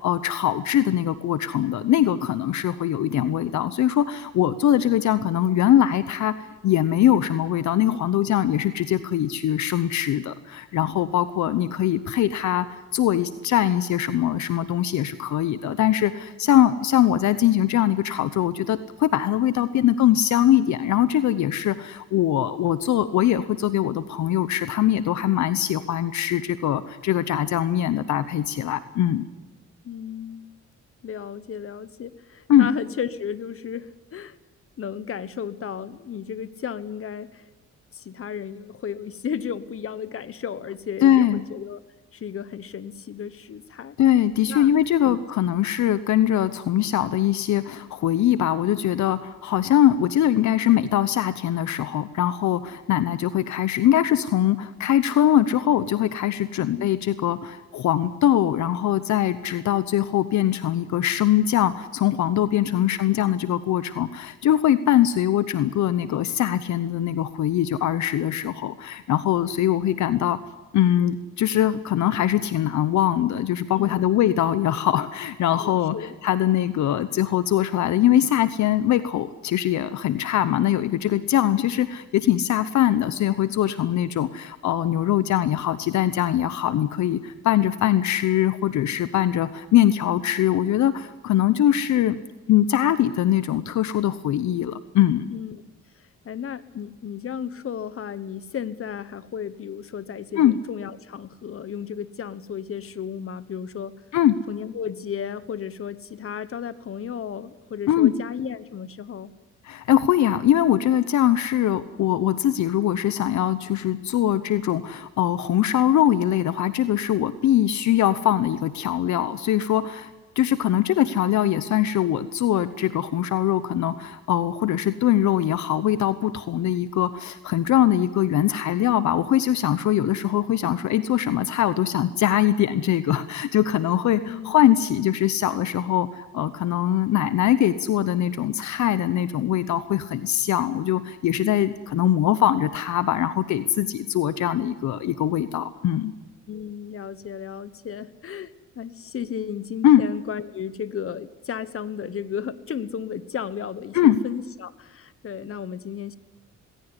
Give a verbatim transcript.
呃，炒制的那个过程的，那个可能是会有一点味道。所以说我做的这个酱可能原来它也没有什么味道，那个黄豆酱也是直接可以去生吃的。然后包括你可以配它做一蘸一些什么什么东西也是可以的。但是像像我在进行这样的一个炒制，我觉得会把它的味道变得更香一点。然后这个也是我我做我也会做给我的朋友吃，他们也都还蛮喜欢吃这个这个炸酱面的搭配起来，嗯。嗯，了解了解，那嗯。确实就是能感受到你这个酱应该其他人也会有一些这种不一样的感受，而且也会觉对。得是一个很神奇的食材。对，的确，因那为这个嗯。可能是跟着从小的一些回忆吧，我就觉得好像我记得应该是每到夏天的时候，然后奶奶就会开始应该是从开春了之后就会开始准备这个黄豆，然后再直到最后变成一个升降，从黄豆变成升降的这个过程，就会伴随我整个那个夏天的那个回忆，就儿时的时候。然后所以我会感到嗯，就是可能还是挺难忘的，就是包括它的味道也好，然后是。它的那个最后做出来的因为夏天胃口其实也很差嘛，那有一个这个酱其实也挺下饭的，所以会做成那种，呃，牛肉酱也好，鸡蛋酱也好，你可以拌着饭吃，或者是拌着面条吃。我觉得可能就是，嗯，家里的那种特殊的回忆了，嗯。嗯，哎，那你你这样说的话，你现在还会比如说在一些这种重嗯。要场合用这个酱做一些食物吗？比如说逢嗯。年过节，或者说其他招待朋友，或者说家嗯。宴什么时候？哎，会呀，因为我这个酱是我我自己如果是想要就是做这种，呃，红烧肉一类的话，这个是我必须要放的一个调料。所以说就是可能这个调料也算是我做这个红烧肉可能呃，或者是炖肉也好，味道不同的一个很重要的一个原材料吧。我会就想说有的时候会想说，诶，做什么菜我都想加一点这个，就可能会唤起就是小的时候，呃，可能奶奶给做的那种菜的那种味道会很像，我就也是在可能模仿着她吧，然后给自己做这样的一个一个味道，嗯。嗯，了解了解。那谢谢你今天嗯。关于这个家乡的这个正宗的酱料的一些分嗯。享。对，那我们今天先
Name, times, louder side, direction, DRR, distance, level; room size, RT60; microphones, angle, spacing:
voice 1, 0.0-29.3 32.5-32.7 41.0-41.4 44.0-70.4 70.7-92.2 92.5-95.3 100.4-100.5 104.1-104.3 107.9-108.1 109.6-120.1 120.4-146.1 149.8-150.0 153.9-154.2, left 12 dB, 70° left, 14 dB, 0.9 m, -22 dB
voice 2, 29.8-30.5 31.0-34.4 34.8-37.5 37.9-41.8 42.1-44.0 44.4-44.7 45.0-45.2 56.6-56.9 62.6-62.9 73.8-74.2 75.6-76.1 95.3-95.6 96.2-103.9 104.5-109.3 134.3-134.6 146.5-156.2, left 8 dB, 45° left, 16 dB, 1.2 m, -34 dB
20.0 x 16.5 x 9.8 m, 1.2 s
cardioid pair, 90°, 30 cm